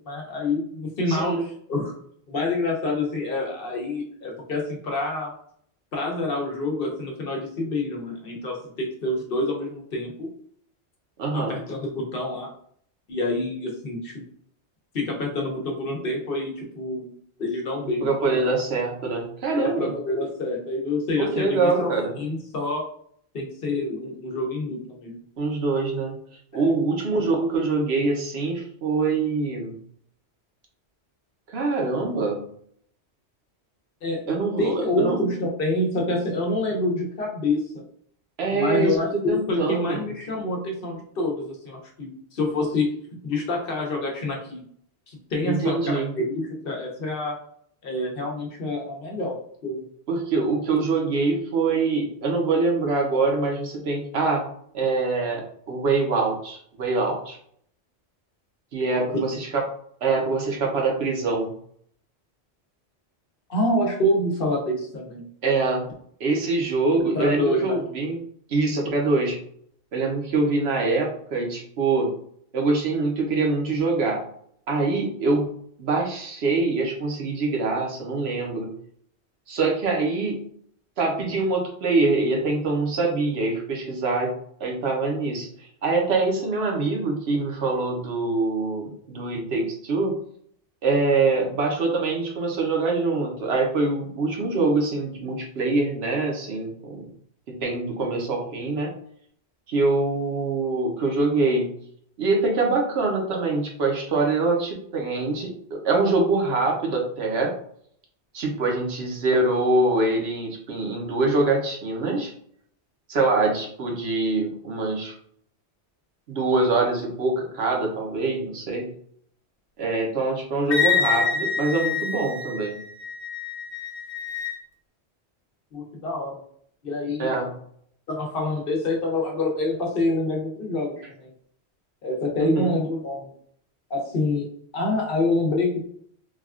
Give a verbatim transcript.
Mas aí, no final, o mais engraçado, assim, é, aí, é porque, assim, pra, pra zerar o jogo, assim, no final eles se beijam, né? Então, assim, tem que ter os dois ao mesmo tempo, uhum. apertando o botão lá. E aí, assim, tipo, fica apertando o botão por um tempo, aí, tipo, eles dão um beijo. Pra poder dar certo, né? Caramba. É, pra poder dar certo. Aí, ou seja, se legal, cara. Só tem que ser um, um jogo em dupla mesmo. Uns dois, né? O último jogo que eu joguei, assim, foi... Caramba! É, eu não tem outros também, só que assim, eu não lembro de cabeça. É, mas eu acho que foi o que mais me chamou a atenção de todos. Assim, eu acho que se eu fosse destacar a jogatina aqui, que tem essa característica, essa é, a, é realmente a melhor. Porque o que eu joguei foi... Eu não vou lembrar agora, mas você tem... Ah, é... Way Out. Way Out. Que é pra você escapar... É, pra você escapar da prisão. Ah, eu acho que eu ouvi falar desse também. É, esse jogo, eu lembro que eu vi... Isso, é pra dois. Eu lembro que eu vi na época e, tipo, eu gostei muito, eu queria muito jogar. Aí, eu baixei, acho que consegui de graça, não lembro. Só que aí, tá, pedi um outro player, e até então não sabia. Aí fui pesquisar, aí tava nisso. Aí até esse meu amigo que me falou do... do It Takes Two, é, baixou também e a gente começou a jogar junto. Aí foi o último jogo, assim, de multiplayer, né, assim, que tem do começo ao fim, né, que eu, que eu joguei. E até que é bacana também, tipo, a história, ela te prende. É um jogo rápido até, tipo, a gente zerou ele, tipo, em duas jogatinas, sei lá, tipo, de umas duas horas e pouca cada, talvez, não sei. É, então, tipo, é um jogo rápido, mas é muito bom também. Muito da hora. E aí, é. tava falando desse, aí tava, agora eu passei no meio dos jogos também. É, foi até muito bom. Assim, ah, aí eu lembrei que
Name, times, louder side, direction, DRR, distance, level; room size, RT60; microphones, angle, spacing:
voice 1, 0.1-1.9 2.3-5.3 5.9-10.3 11.3-12.5 13.1-14.2 14.9-17.1 17.4-18.1 19.5-21.9 22.2-22.8 23.3-25.1 26.5-26.7 34.0-37.8 38.5-42.9 43.2-44.6 45.1-47.4 47.8-49.9 50.7-50.8 58.9-59.1 63.5-65.2 67.1-67.8 125.7-126.4 126.8-127.3 128.1-131.3 132.0-133.3 133.9-134.5 134.7-135.9, left 2 dB, 60° left, 0 dB, 0.9 m, -27 dB
voice 2, 1.1-1.4 11.2-11.6 18.0-19.9 21.2-22.1 25.4-26.2 26.5-29.8 31.5-32.4 34.3-35.2 38.4-40.0 45.4-46.1 50.1-54.4 54.7-57.4 58.7-59.6 60.0-61.5 65.4-65.9 66.2-68.2 68.5-69.4 69.9-72.1 72.5-74.2 74.7-75.5 75.8-78.7 79.5-80.4 81.0-84.3 84.6-90.2 90.8-97.1 97.5-98.9 99.7-101.7 102.2-107.5 108.3-112.3 113.1-115.1 116.3-118.9 119.8-122.8 127.2-127.5 132.4-132.7, right 3 dB, 70° right, 0 dB, 1.0 m, -24 dB
Wind instrument woodwind instrument, 120.7-124.6, left 5 dB, 85° left, 1.0 m, -26 dB
3.4 x 2.3 x 2.4 m, 0.63 s
omnidirectional pair, 1.1 m